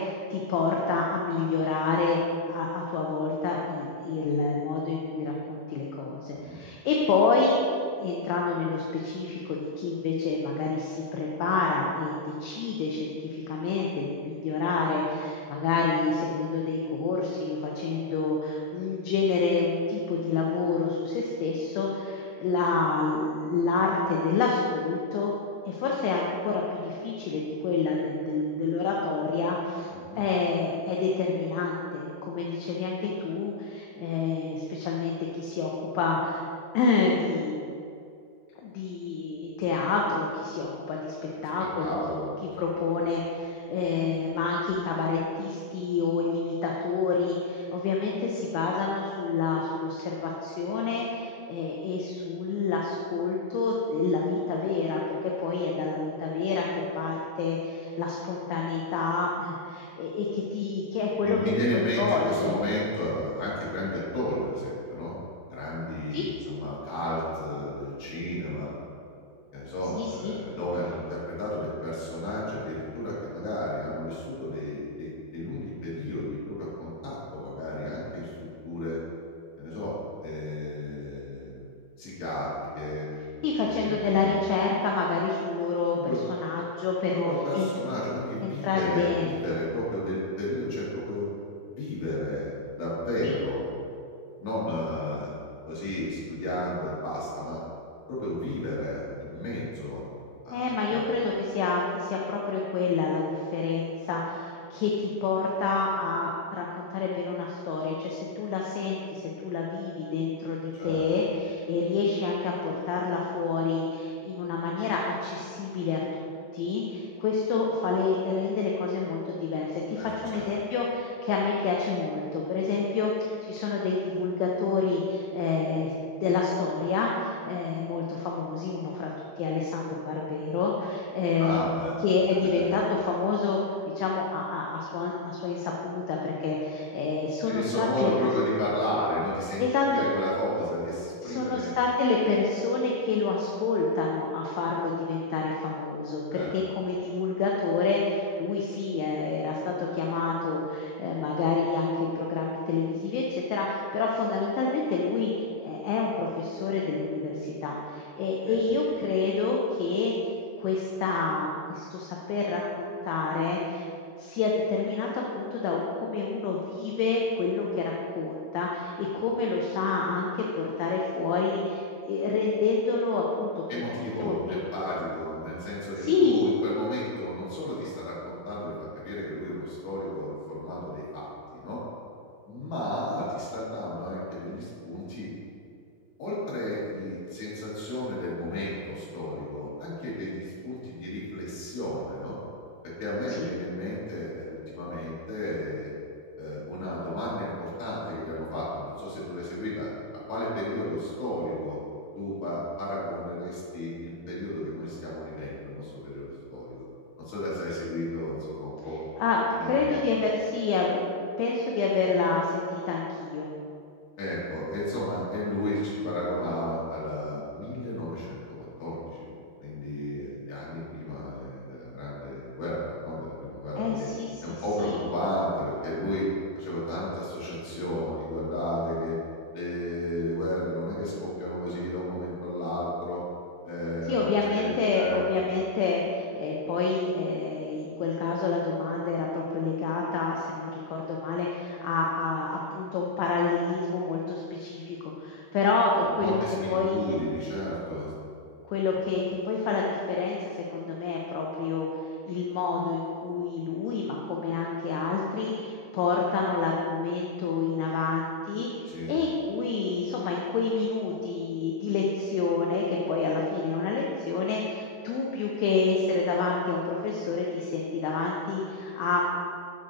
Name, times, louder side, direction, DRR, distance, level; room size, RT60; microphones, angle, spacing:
voice 1, 0.0-7.6 8.0-25.3 25.7-29.9 30.2-36.4 36.7-37.7 38.6-41.1 41.4-42.0 42.6-56.7 56.9-61.4 61.7-62.5 66.1-66.2 70.0-70.3 83.4-86.0 86.3-87.1 87.5-87.7 88.4-89.4 93.2-93.4 100.5-125.9 126.2-129.1 129.4-138.1 139.6-140.0 141.2-160.1 160.6-163.9 164.2-173.8 174.2-174.6 176.0-176.5 193.3-193.5 209.2-213.5 223.8-225.0 234.1-246.4 246.7-247.1 248.7-251.9 252.3-269.3, left 4 dB, 80° left, -1 dB, 2.9 m, -28 dB
voice 2, 29.9-30.2 41.6-42.4 61.2-65.2 65.5-68.7 69.5-78.4 78.6-79.0 79.6-79.9 80.2-81.6 82.0-83.1 83.6-84.4 85.9-86.2 87.0-91.3 91.8-93.7 94.4-95.3 95.7-97.6 98.1-100.0 100.4-101.0 110.8-111.0 120.0-120.5 131.4-131.9 132.5-132.7 137.5-141.7 146.3-146.5 158.5-158.6 173.7-181.8 182.5-185.3 186.2-192.4 193.0-195.9 196.4-199.9 200.3-201.8 202.2-206.8 207.2-209.0 209.5-209.9 214.2-219.3 219.6-224.1 224.4-226.3 226.5-229.2 229.5-233.2 233.6-235.5 246.0-248.1 258.9-259.2, left 1 dB, 65° left, -8 dB, 3.8 m, -33 dB
7.7 x 7.2 x 2.7 m, 2.4 s
omnidirectional pair, 5.6 m